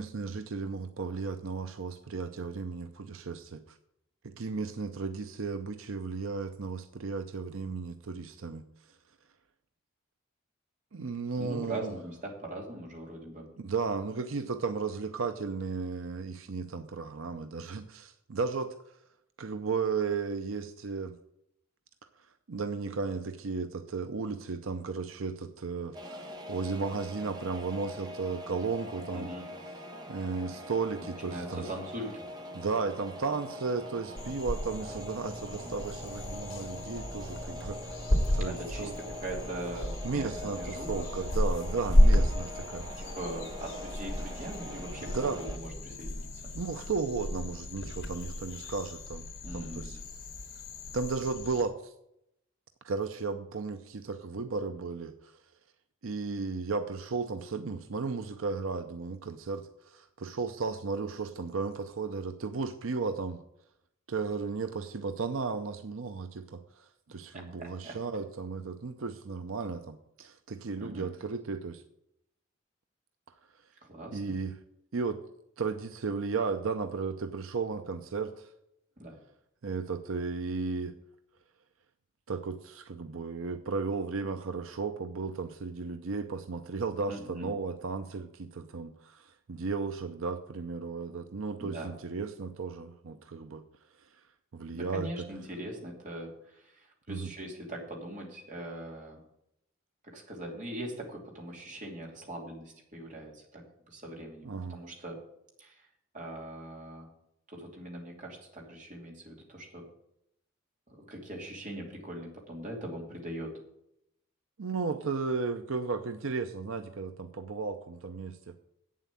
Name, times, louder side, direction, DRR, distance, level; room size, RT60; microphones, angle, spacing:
voice 1, 0.0-3.8 4.2-9.0 10.9-11.9 13.6-18.8 19.4-21.2 22.2-29.3 30.1-31.7 32.5-38.0 38.3-38.9 40.0-42.9 45.0-45.4 46.5-50.0 50.9-51.9 52.8-55.4 56.0-63.4 64.1-71.8 73.5-73.6 74.1-74.5 74.9-75.2 75.6-78.5 79.6-80.9 82.3-93.6 94.0-94.2 94.5-95.1 97.1-97.3 104.4-104.8 114.6-118.6, right 4 dB, 80° right, 8 dB, 0.6 m, -34 dB
voice 2, 11.3-13.5 29.1-29.5 31.0-32.3 35.6-35.9 38.4-41.1 43.0-46.4 49.4-50.1 67.3-68.0 70.8-71.1 73.8-74.2 79.0-79.2 87.1-87.6 91.6-91.9 94.7-99.2 100.0-105.2 105.6-105.9 106.1-107.1 107.5-109.9 110.9-113.6, right 1 dB, 35° right, -1 dB, 2.8 m, -41 dB
sound 1, 25.9-45.6, equal, 20° right, 1.1 m, -43 dB
sound 2, 34.2-51.6, left 1 dB, 75° left, 2.4 m, -32 dB
8.4 x 7.5 x 8.3 m, 0.79 s
head